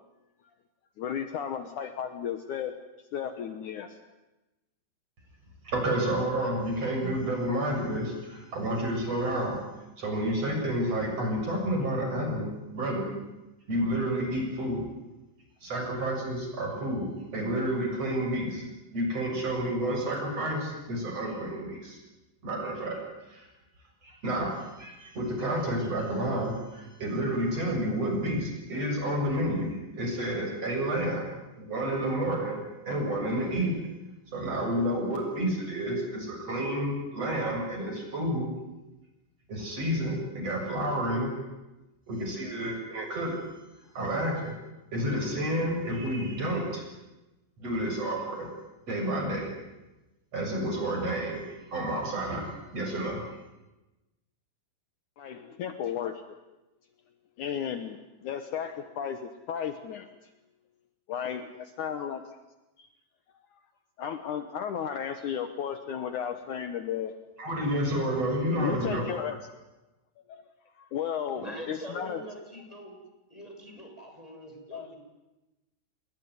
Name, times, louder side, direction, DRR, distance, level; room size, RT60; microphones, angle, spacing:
voice 1, 1.0-2.8 3.1-4.0 55.2-56.4 57.4-60.1 61.1-62.3 62.8-62.9 64.0-67.1 68.6-69.4 70.3-70.4 70.8-72.2 74.7-74.9, left 8 dB, 80° left, 9 dB, 1.7 m, -34 dB
voice 2, 5.6-9.6 10.0-12.5 12.7-13.1 13.7-14.8 15.6-18.6 18.9-22.0 22.4-23.0 23.3-23.5 24.0-24.5 24.8-31.3 31.6-32.6 32.9-33.7 34.3-38.5 39.5-41.3 42.1-43.3 43.9-44.5 44.9-46.8 47.6-48.5 48.9-49.5 50.3-53.2 67.4-69.0, right 1 dB, 30° right, 2 dB, 8.0 m, -30 dB
voice 3, 71.4-72.9 73.3-75.0, equal, 5° left, 1 dB, 6.3 m, -43 dB
28.5 x 21.5 x 9.6 m, 1.0 s
omnidirectional pair, 5.4 m